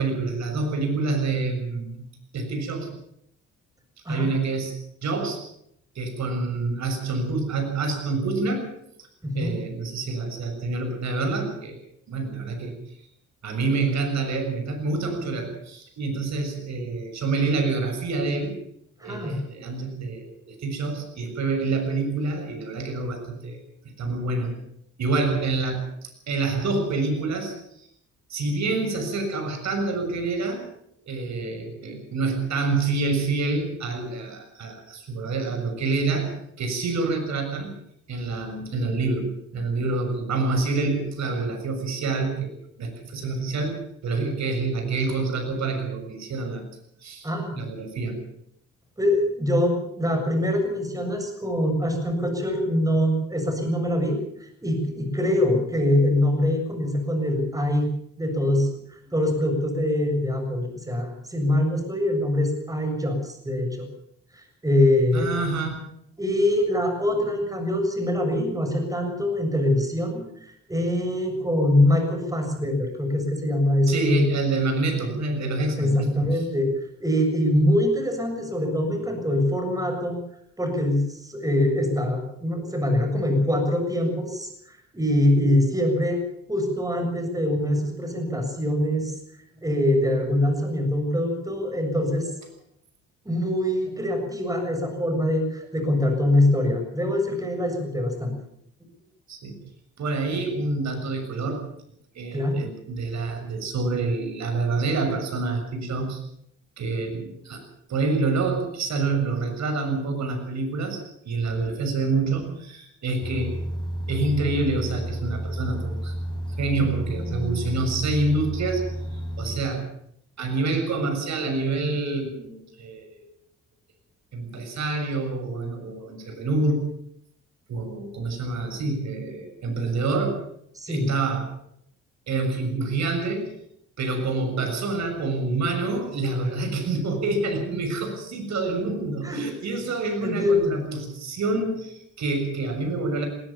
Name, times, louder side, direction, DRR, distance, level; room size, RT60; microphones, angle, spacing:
voice 1, 0.0-2.0 2.3-2.9 4.1-4.7 5.0-5.4 5.9-8.7 9.0-9.1 9.3-11.8 12.1-12.8 13.4-18.6 19.0-23.6 24.0-24.6 25.0-27.9 28.3-30.7 31.0-37.8 38.1-42.5 42.8-46.6 47.0-47.3 47.6-48.2 65.1-65.9 73.9-76.4 99.3-99.6 100.0-101.7 102.1-106.2 106.8-107.6 107.9-113.6 114.1-116.1 116.6-119.8 120.4-123.3 124.3-126.9 127.7-130.4 130.9-131.5 132.3-133.5 134.0-143.3, right 3 dB, 65° right, 6 dB, 6.8 m, -27 dB
voice 2, 9.2-9.5 19.0-19.4 47.2-47.6 49.0-57.9 58.2-63.9 64.3-65.3 66.2-74.3 75.8-76.7 77.0-80.2 80.6-86.2 86.5-89.1 89.6-92.3 93.3-98.4 102.3-102.6 130.8-131.1 139.2-139.4 140.2-140.7, left 1 dB, 10° right, 5 dB, 7.1 m, -24 dB
sound 1, 113.2-119.6, equal, 15° left, 6.7 m, -31 dB
20.5 x 18.5 x 7.2 m, 0.71 s
cardioid pair, 90°, 30 cm